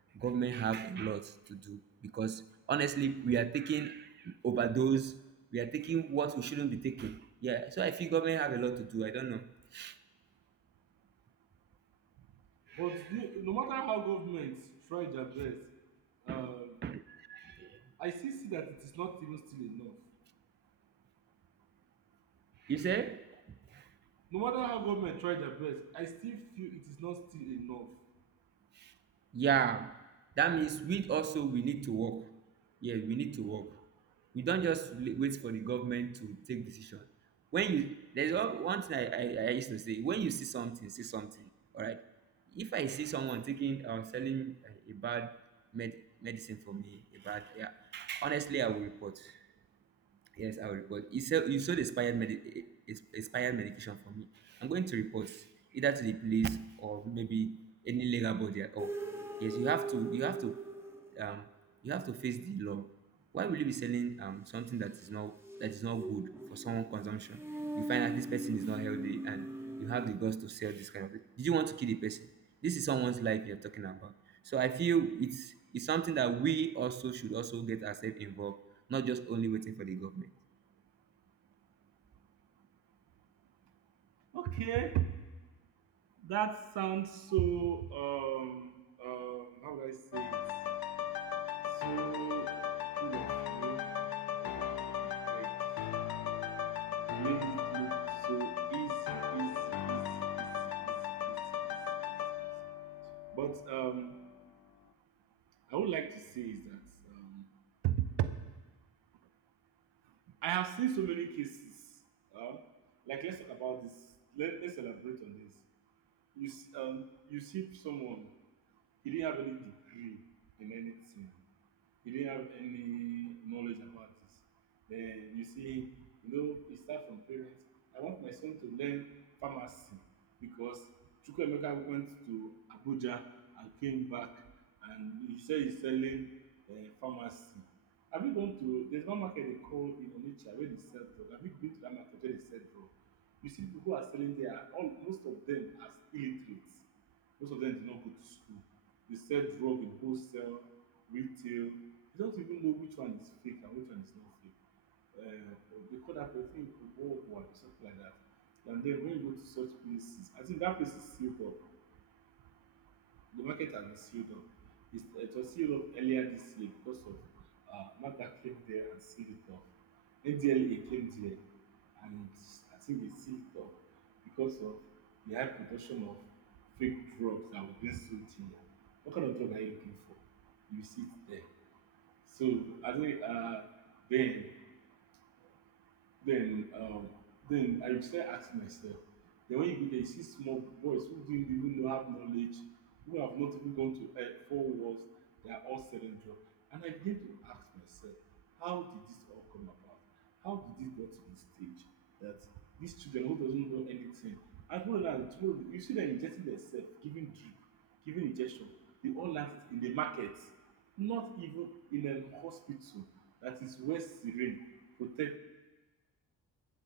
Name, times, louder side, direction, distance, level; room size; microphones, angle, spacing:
voice 1, 0.1-5.2 5.5-10.0 12.7-13.0 16.3-16.5 16.8-17.8 22.6-23.9 28.8-28.9 29.3-30.0 30.4-32.4 32.8-33.8 34.3-37.1 37.5-42.1 42.5-45.4 45.7-49.5 50.4-59.0 59.4-60.6 61.2-61.5 61.8-62.9 63.3-67.4 67.8-69.5 69.8-72.3 72.6-74.1 74.4-80.3 93.2-93.3, right 8 dB, 25° right, 0.4 m, -35 dB
voice 2, 12.8-14.6 14.9-15.6 16.3-16.8 18.0-20.0 24.3-27.9 84.3-85.1 86.2-90.4 91.8-92.5 93.0-93.8 94.4-95.5 97.1-97.9 98.3-100.0 100.4-100.5 100.8-101.0 101.2-101.4 101.7-101.8 102.1-102.2 103.3-104.1 105.7-107.5 107.8-108.3 110.4-111.6 112.3-112.6 113.1-113.9 114.3-115.5 116.4-118.3 119.0-120.2 120.6-121.3 122.0-124.1 124.9-125.9 126.2-127.5 127.9-129.1 129.4-130.0 130.4-130.8 131.3-133.3 133.6-134.3 134.8-136.3 136.7-137.4 138.1-142.9 143.4-146.6 147.4-148.1 148.5-148.6 149.1-150.6 151.1-151.8 152.1-154.3 155.1-158.1 158.6-161.6 163.3-164.4 164.9-167.2 167.7-169.7 170.2-171.4 172.0-173.8 174.4-174.8 175.3-176.3 176.8-178.6 179.0-180.0 180.7-181.5 182.4-183.7 184.1-184.5 186.2-187.1 187.4-189.0 189.5-192.7 193.1-195.0 195.4-196.4 196.7-198.1 198.6-200.0 200.4-201.8 202.2-202.4 202.8-204.4 204.7-207.5 208.1-208.7 209.0-210.4 211.0-213.1 213.4-214.6 215.0-215.4, right 10 dB, 90° right, 0.8 m, -38 dB
sound 1, 58.8-61.4 64.9-70.1, right 1 dB, 5° right, 1.9 m, -40 dB
sound 2, 90.1-103.8 104.3-104.4, left 10 dB, 60° left, 0.9 m, -37 dB
14.0 x 8.0 x 6.7 m
cardioid pair, 55°, 40 cm